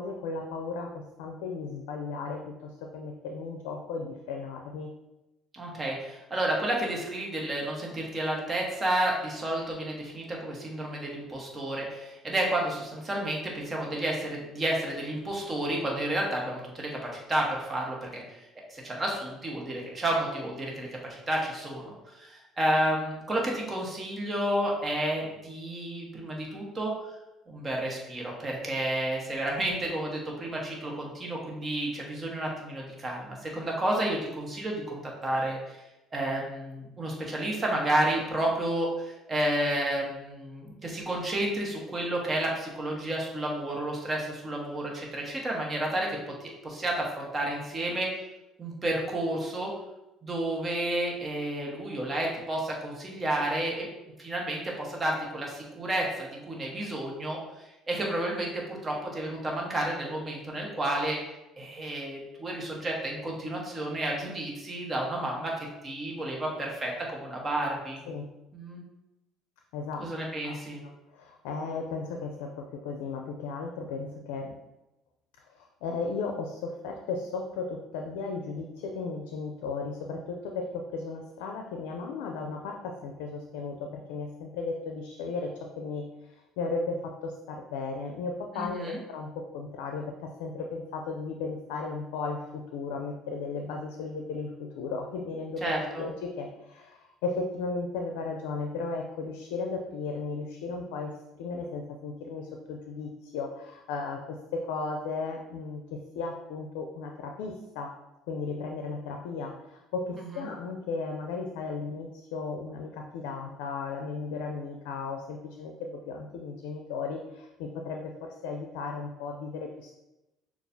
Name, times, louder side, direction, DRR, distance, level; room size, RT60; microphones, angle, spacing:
voice 1, 0.0-4.9 68.1-68.3 69.7-70.1 70.4-70.6 70.8-74.5 75.6-86.1 86.6-101.1 101.4-107.9 108.3-119.9, left 4 dB, 90° left, 2 dB, 0.4 m, -35 dB
voice 2, 5.5-18.2 18.7-26.9 27.5-35.6 36.1-46.1 46.4-48.1 48.6-49.7 50.2-53.8 54.2-57.4 57.9-61.2 61.6-68.0 68.5-68.8 70.0-70.8 88.6-89.0 95.6-96.1 110.2-110.5, right 1 dB, 25° right, -1 dB, 1.2 m, -31 dB
6.6 x 2.4 x 2.7 m, 0.95 s
supercardioid pair, 90°, 0 cm